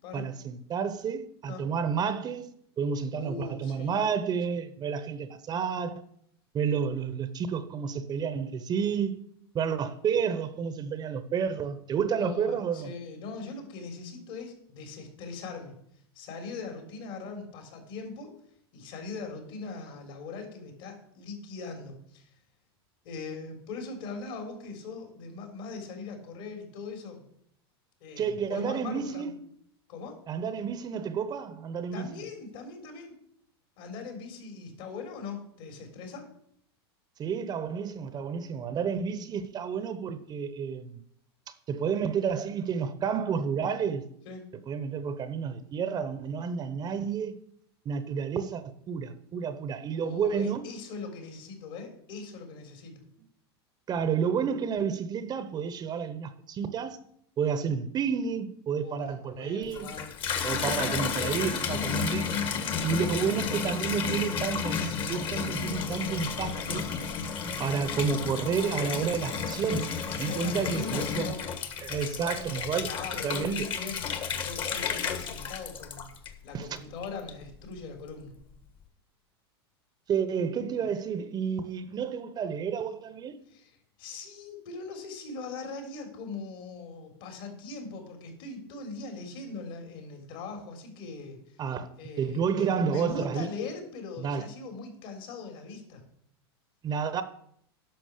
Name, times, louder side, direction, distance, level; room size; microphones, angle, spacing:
voice 1, 0.1-2.5 2.8-6.0 6.5-9.2 9.5-12.9 28.2-29.3 30.3-32.2 37.2-41.0 41.7-44.0 44.7-47.3 47.8-50.6 53.9-57.0 57.4-59.9 60.4-62.3 62.8-66.9 67.6-71.3 71.8-72.9 73.2-73.7 76.5-76.7 80.1-83.4 91.6-91.9 92.2-93.5 94.2-94.5 96.8-97.2, right 6 dB, 30° right, 0.9 m, -30 dB
voice 2, 3.1-4.0 12.1-15.8 16.1-18.3 18.7-22.3 23.0-27.2 28.0-29.3 29.9-30.2 31.9-33.2 33.8-36.3 41.9-42.1 44.2-44.4 49.9-53.0 58.8-60.1 63.2-63.3 70.3-71.4 72.8-74.0 74.3-76.1 76.4-78.3 83.5-83.7 84.0-91.6 92.0-96.0, left 4 dB, 65° left, 3.7 m, -40 dB
Water tap faucet / Bathtub (filling or washing), 59.6-76.6 77.0-77.6, left 6 dB, 40° left, 1.5 m, -32 dB
10.5 x 6.0 x 6.6 m
hypercardioid pair, 115°, 14 cm